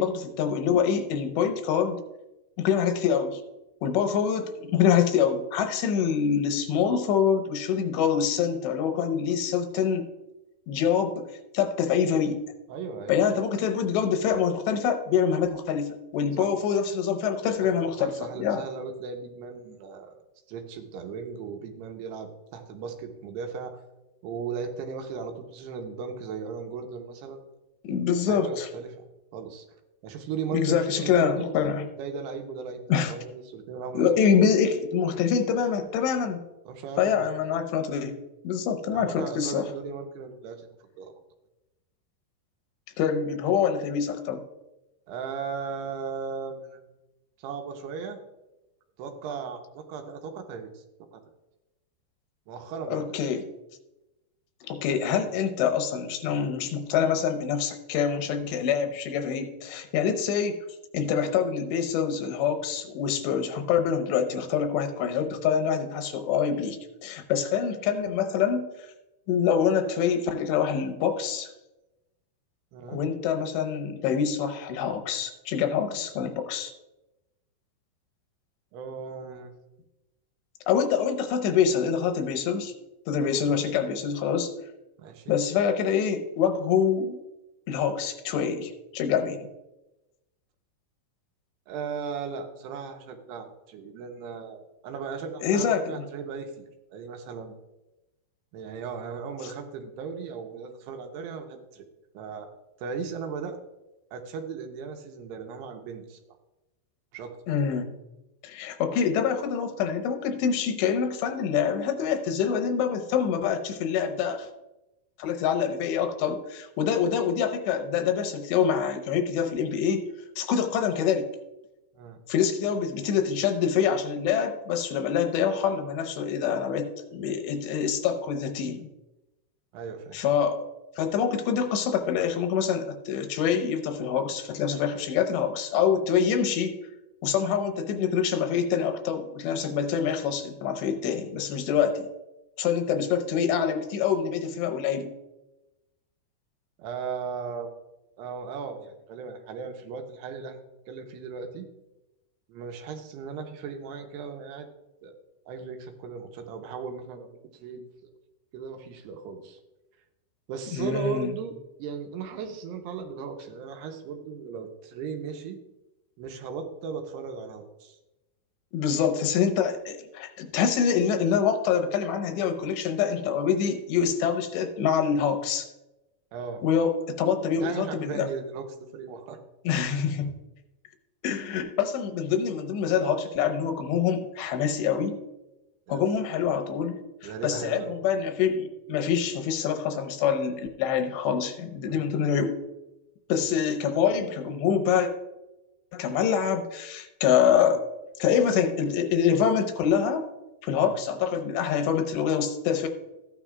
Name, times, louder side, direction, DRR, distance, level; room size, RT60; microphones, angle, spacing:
voice 1, 0.0-2.0 2.6-3.4 3.8-10.1 10.7-11.3 11.5-12.4 13.1-18.6 27.8-28.7 30.5-31.8 32.9-33.1 33.9-36.4 37.0-38.2 38.4-39.7 43.0-44.4 52.9-53.4 54.7-60.6 60.9-68.7 69.3-71.5 72.9-76.7 80.7-82.7 83.1-84.5 85.3-87.2 87.7-89.5 95.4-96.1 107.5-107.9 108.4-114.5 115.2-120.0 120.4-121.3 122.3-128.8 130.1-130.6 131.0-136.8 137.2-142.1 142.6-145.1 160.7-161.3 168.7-175.7 176.6-178.3 179.7-180.3 181.2-185.2 185.9-192.6 193.3-195.1 195.9-197.8 198.2-200.2 200.6-202.9, left 7 dB, 85° left, 6 dB, 3.1 m, -25 dB
voice 2, 12.7-13.2 16.4-16.5 17.6-20.2 20.5-23.8 24.2-27.4 28.3-29.0 29.3-29.7 30.0-31.5 32.0-34.3 36.6-37.3 38.9-41.1 45.1-46.8 47.4-48.2 49.0-50.8 51.1-51.2 52.5-53.2 72.7-73.0 78.7-79.5 83.2-83.6 85.0-85.4 91.7-97.5 98.5-101.9 102.1-102.5 102.8-103.6 104.1-106.4 107.1-107.4 121.9-122.2 129.7-130.2 142.9-143.1 146.8-147.7 148.2-150.6 150.9-151.7 152.5-154.7 155.0-155.2 155.5-158.1 158.5-159.6 160.5-161.5 161.8-165.6 166.2-168.0 176.3-176.6 177.6-179.4 185.9-186.0 187.2-187.9 191.9-192.1 200.7-200.9, right 5 dB, 80° right, 5 dB, 2.9 m, -37 dB
14.5 x 9.5 x 2.4 m, 0.98 s
omnidirectional pair, 5.0 m